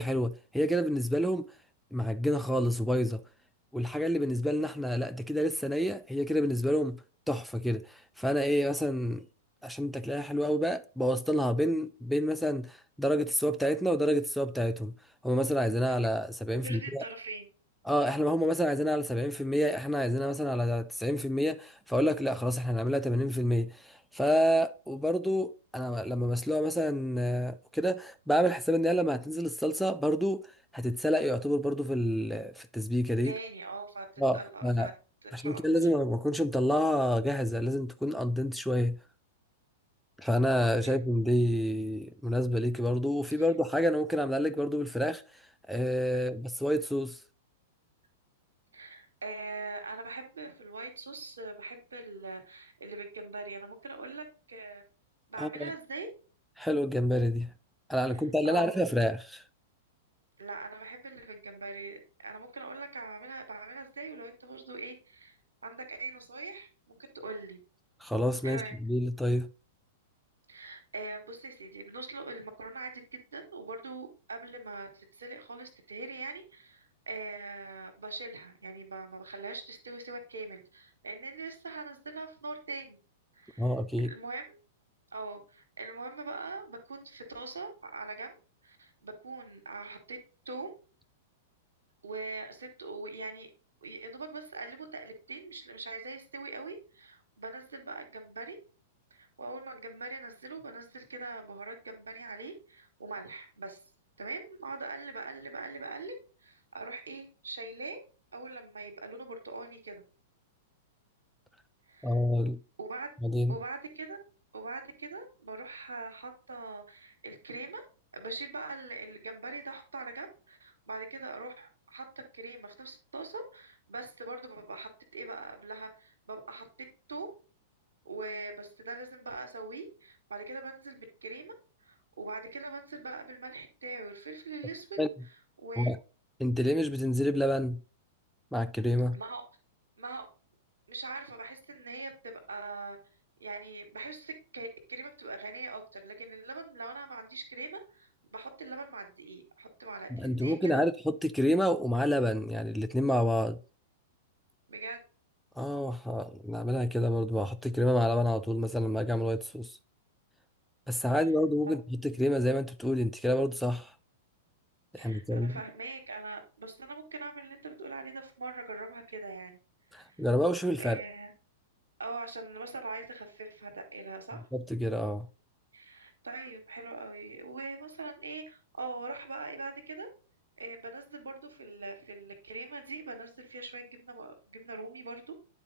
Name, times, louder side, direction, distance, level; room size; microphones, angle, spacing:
voice 1, 0.0-1.5 1.9-3.2 3.7-7.0 7.3-9.2 9.6-14.9 15.2-17.0 17.8-30.4 30.7-33.3 34.2-34.9 35.3-39.0 40.2-45.2 45.7-47.2 55.4-55.7 56.6-57.5 57.9-59.4 68.0-69.5 83.6-84.1 112.0-112.6 113.2-113.6 135.0-135.1 135.8-136.0 136.4-137.8 138.5-139.2 150.1-153.6 155.6-159.8 160.9-163.9 164.9-165.6 169.9-171.0 174.5-175.3, equal, ahead, 0.3 m, -28 dB
voice 2, 16.6-17.5 33.2-34.9 35.4-35.6 40.8-41.0 48.7-54.8 55.3-56.1 58.1-58.7 60.4-65.4 65.6-67.6 68.4-68.7 70.5-83.0 83.3-83.8 84.0-84.6 85.1-90.2 90.4-90.7 92.0-93.5 93.8-98.6 99.1-103.8 104.2-106.1 106.4-108.0 108.3-110.0 111.9-112.2 112.8-113.1 113.5-114.2 114.5-117.8 118.1-126.7 127.1-127.3 128.0-131.5 131.8-135.0 135.6-135.9 139.1-139.4 140.0-140.3 140.9-143.0 143.4-150.8 154.7-155.0 164.9-169.6 169.9-170.2 170.8-171.3 172.0-174.5 175.7-180.1 180.6-185.3, right 3 dB, 70° right, 1.5 m, -42 dB
9.5 x 4.1 x 3.9 m
figure-of-eight pair, 100°, 0 cm